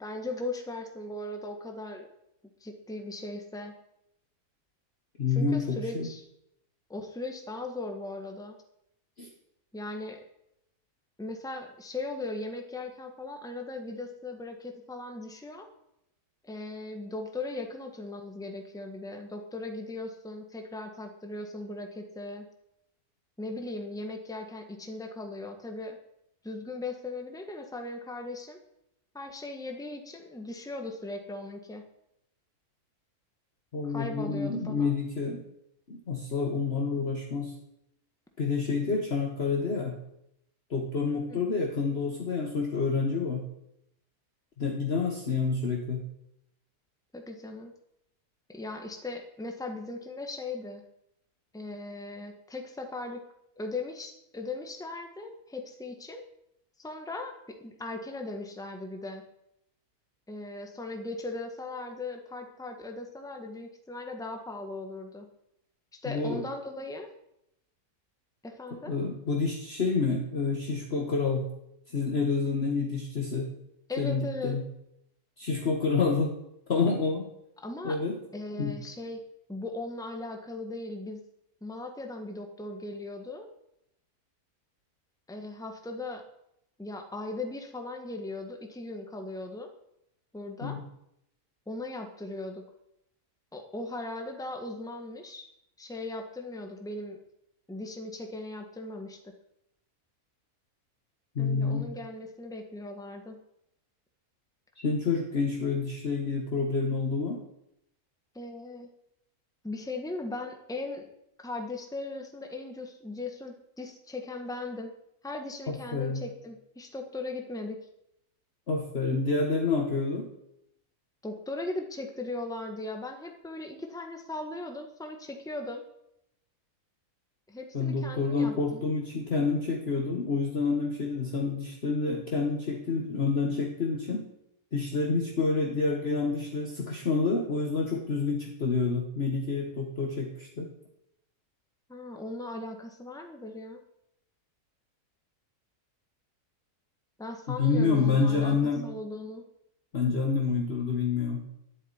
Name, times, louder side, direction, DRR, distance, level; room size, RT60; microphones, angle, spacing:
voice 1, 0.0-2.1 2.6-3.7 5.3-6.2 6.9-8.6 9.7-10.2 11.2-15.7 16.4-22.4 23.4-26.0 26.4-28.6 29.1-31.8 33.8-34.9 41.3-41.4 47.1-47.7 48.5-50.8 51.5-53.2 53.6-56.2 56.8-59.2 60.3-65.3 65.9-67.1 68.4-68.9 73.9-74.6 77.6-78.0 78.3-79.2 79.5-81.2 81.6-83.5 85.3-86.2 86.8-89.7 90.3-90.8 91.7-92.6 93.5-95.5 95.8-97.2 97.7-99.2 101.4-103.4 108.3-108.9 109.6-111.1 111.4-114.9 115.2-117.8 121.2-125.8 127.5-128.8 141.9-143.8 147.2-149.4, left 2 dB, ahead, 4 dB, 1.4 m, -38 dB
voice 2, 5.2-6.1 9.2-9.3 33.7-35.4 35.9-37.6 38.4-39.9 40.7-43.4 44.6-46.0 66.1-66.5 68.9-71.4 71.9-73.5 74.0-74.6 75.4-76.3 76.7-77.3 77.8-78.2 78.6-78.8 90.6-90.8 101.3-101.9 104.8-107.4 115.7-116.2 118.7-120.2 127.7-134.3 134.7-140.7 147.5-148.9 149.9-151.4, left 4 dB, 40° left, 1 dB, 1.6 m, -28 dB
11.0 x 8.1 x 9.9 m, 0.80 s
omnidirectional pair, 1.6 m